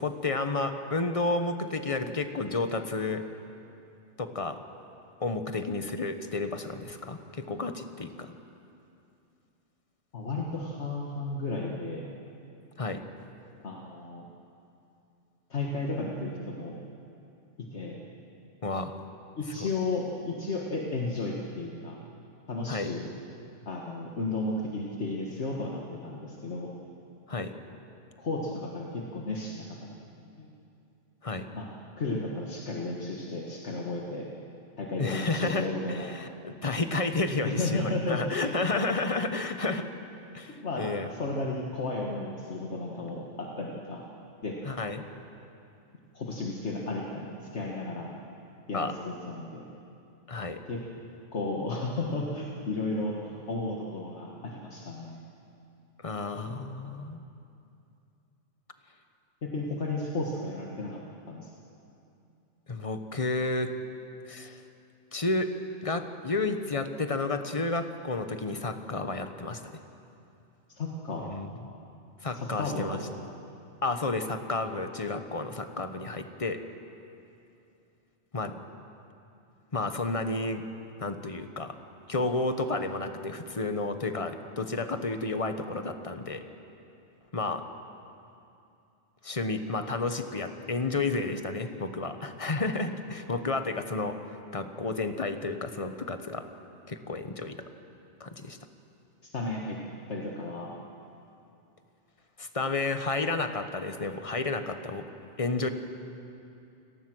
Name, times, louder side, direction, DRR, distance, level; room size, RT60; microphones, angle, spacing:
voice 1, 0.0-3.2 4.2-4.6 5.2-8.3 12.8-13.0 18.6-18.9 19.6-19.7 22.7-22.9 27.3-27.5 31.2-31.5 35.0-39.9 40.3-41.1 44.6-45.0 48.7-48.9 50.3-50.6 56.0-57.2 62.7-63.7 64.3-64.6 65.1-65.5 65.8-69.7 71.2-71.5 72.2-73.0 73.8-76.6 78.3-78.6 79.7-80.6 81.0-81.8 82.1-86.4 87.3-87.6 89.2-94.2 94.5-96.5 96.9-97.6 98.2-98.6 102.4-105.0 105.4-105.7, left 3 dB, 30° left, 8 dB, 1.1 m, -31 dB
voice 2, 10.1-12.1 13.6-14.3 15.5-16.8 17.6-18.0 19.4-22.0 22.5-23.1 23.7-26.7 28.2-29.7 30.4-30.5 31.5-34.3 34.8-36.1 37.4-38.5 40.5-44.0 44.4-44.6 46.1-48.1 48.7-49.7 50.7-50.8 51.3-55.2 59.4-61.0 61.3-61.5 70.7-71.3 72.3-73.2 99.2-99.8 100.1-100.7, left 2 dB, 65° left, -2 dB, 1.9 m, -33 dB
29.0 x 18.5 x 6.3 m, 2.7 s
omnidirectional pair, 1.3 m